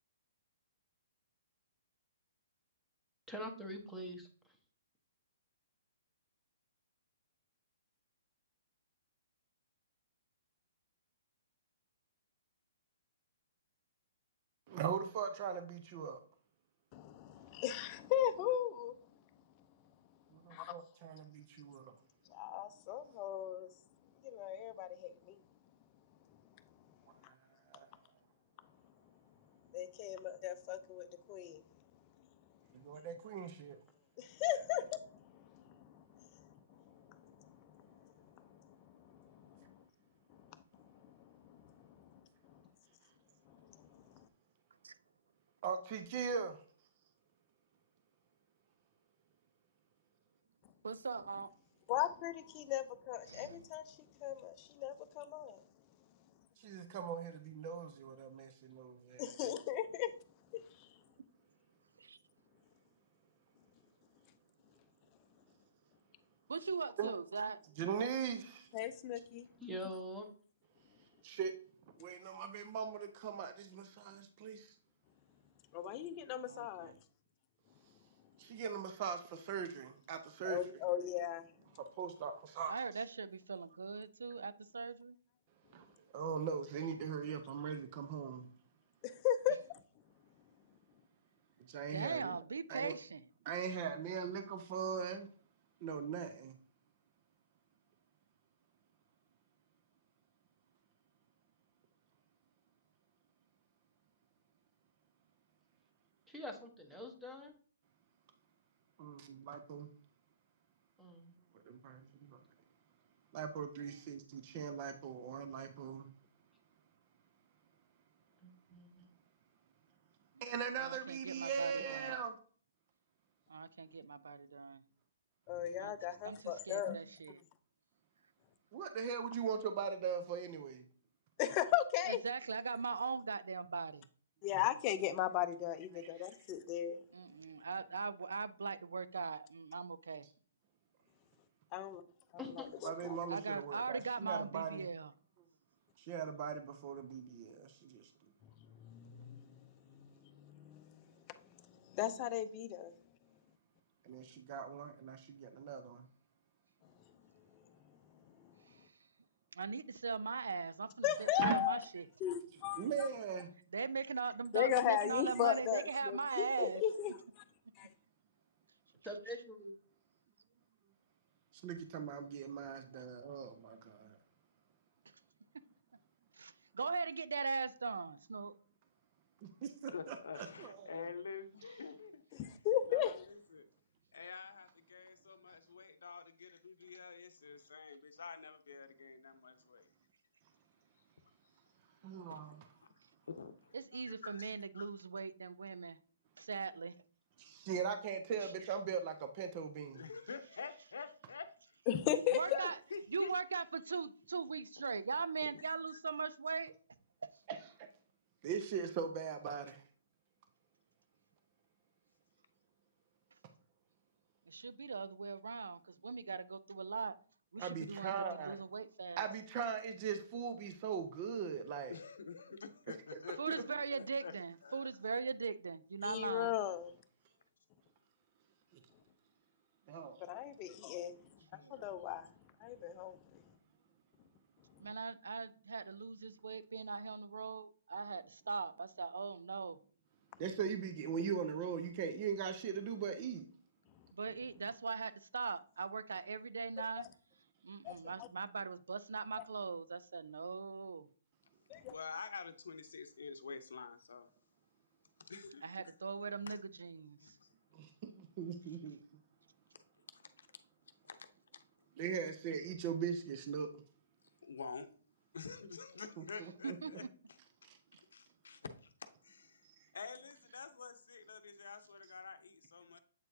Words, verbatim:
Turn off the replays. Who the fuck trying to beat you up? Who? Who the fuck trying to beat you up? Ah, some hoes. You know, everybody hate me. They came up there fucking with the queen. You doing that queen shit. Oh, T-Kill. What's up, Aunt? Why Pretty Key never comes? Every time she come up, she never come on. She just come on here to be nosy with her messy nose. What you up to, Zach? Janice. Hey, Snooki. Yo. Shit. Waiting on my baby mama to come out this massage place. Oh, why you getting no massage? She getting a massage for surgery, after surgery. Oh, oh yeah. Her post-op massage. I heard that shit be feeling good, too, after surgery. I don't know. So they need to hurry up. I'm ready to come home. Which I ain't Damn, had, be patient. I ain't, I ain't had no liquor fun, no nothing. She got something else done? Mm, lipo. Mm. What the price is like? Lipo three sixty, chin lipo, or lipo. Mm-hmm. And another B B L. Oh, I can't get my body done. Oh, y'all got her fucked up. That shit. What the hell would you want your body done for anyway? Okay. Exactly. I got my own goddamn body. Yeah, I can't get my body done either, though. That shit there. Mm-mm. I, I, I like to work out. Mm, I'm okay. I don't, I don't like to work out. I, got, I already got my own B B L. She had a body before the B B L. She just did. That's how they beat her. And then she got one, and now she getting another one. I need to sell my ass. I'm gonna sell my shit. Man, they're making all them. They gonna have you fucked up. They can have my ass. Snooki talking about I'm getting mine done. Oh my god. Go ahead and get that ass done, Snoop. Hey, listen. Hey, I have to gain so much weight, dog, to get a B B L. It's insane, bitch. I'll never be able to gain that much weight. Oh. It's easier for men to lose weight than women, sadly. Shit, I can't tell, bitch. I'm built like a pinto bean. work out, you work out for two two weeks straight. Y'all men, y'all lose so much weight. This shit's so bad, body. It should be the other way around, because women got to go through a lot. We I be trying. Weight fast. I be trying. It's just food be so good. Like food is very addicting. Food is very addicting. You're not lying. No. But I ain't been eating. I don't know why. I ain't been hungry. Man, I, I had to lose this weight being out here on the road. I had to stop. I said, oh no. That's what you be getting when you on the road. You can't. You ain't got shit to do but eat. But eat. That's why I had to stop. I work out every day now. Mm-mm. My, my body was busting out my clothes. I said no. Well, I got a twenty-six inch waistline, so I had to throw away them nigga jeans. They had said, "Eat your biscuits, Snook." Won't. Hey, listen, that's what's sick though. This year, I swear to God, I eat so much.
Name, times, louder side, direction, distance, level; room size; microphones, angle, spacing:
voice 1, 3.3-4.3 69.6-70.3 106.3-107.5 111.0-111.3 118.4-119.1 142.4-142.7 169.0-169.7, equal, 5° right, 1.1 m, -45 dB
voice 2, 14.7-16.2 20.3-21.9 27.7-27.9 32.7-33.8 45.6-46.6 56.6-59.5 67.0-67.1 67.8-68.7 71.2-71.5 72.0-74.7 78.4-80.7 81.7-82.7 85.7-85.9 86.1-88.5 91.7-92.4 92.7-92.9 93.5-95.3 95.8-96.6 109.0-109.9 111.7-112.4 113.3-116.1 120.4-122.4 128.7-130.9 135.9-136.3 142.8-144.8 146.0-148.1 154.0-156.1 161.4-161.9 162.8-163.5 171.6-174.2 179.4-181.0 192.0-192.6 197.4-200.1 207.5-207.9 208.4-209.8 217.6-218.6 219.2-222.0 223.1-223.2 223.5-223.8 229.9-230.2 240.4-243.4 257.7-259.0 262.0-263.8 266.2-267.0 267.7-267.8, right 7 dB, 40° right, 0.6 m, -40 dB
voice 3, 16.9-18.9 20.5-20.7 22.3-23.7 24.2-25.1 29.7-31.6 34.2-35.0 51.9-53.8 54.2-55.6 59.2-60.1 68.7-69.5 75.7-76.9 80.4-81.4 89.2-89.6 125.5-127.0 131.4-132.2 134.4-137.0 141.7-142.0 142.8-143.2 148.9-149.4 151.9-152.9 161.0-161.8 162.2-162.8 164.5-167.1 167.8-167.9 182.4-183.1 201.9-202.4 226.0-226.9 230.2-231.1 231.7-232.3 232.6-233.2 247.8-248.3 251.7-251.9, left 12 dB, 30° left, 0.5 m, -36 dB
voice 4, 50.8-51.5 53.3-53.7 62.0-62.2 66.5-67.6 76.5-77.0 82.7-85.2 91.9-93.2 113.9-114.0 120.8-122.2 123.5-124.8 125.8-125.9 126.2-127.4 132.1-134.1 137.1-140.3 143.3-145.1 159.6-162.1 163.7-166.8 176.4-178.5 193.7-196.0 196.4-196.9 198.4-198.5 202.3-202.8 203.1-206.7 214.5-217.2 217.5-219.3 223.4-226.5 231.5-231.8 234.8-239.8 244.1-247.1 247.6-251.1 255.6-257.3 266.6-267.1, right 5 dB, 85° right, 0.4 m, -40 dB
voice 5, 179.9-183.6 184.1-189.9 192.1-192.4 193.3-194.9 199.9-201.5 202.4-203.3 205.4-206.0 221.9-223.6 223.9-224.3 224.6-224.9 231.5-231.7 251.9-254.3 255.3-255.9 256.5-256.6 257.2-257.5 260.1-260.5 261.0-261.3 264.4-264.9 265.3-267.0 268.1-268.9 269.2-269.6 269.9-273.0, left 5 dB, 80° left, 0.7 m, -48 dB
7.9 x 4.4 x 2.7 m
hypercardioid pair, 150°, 0 cm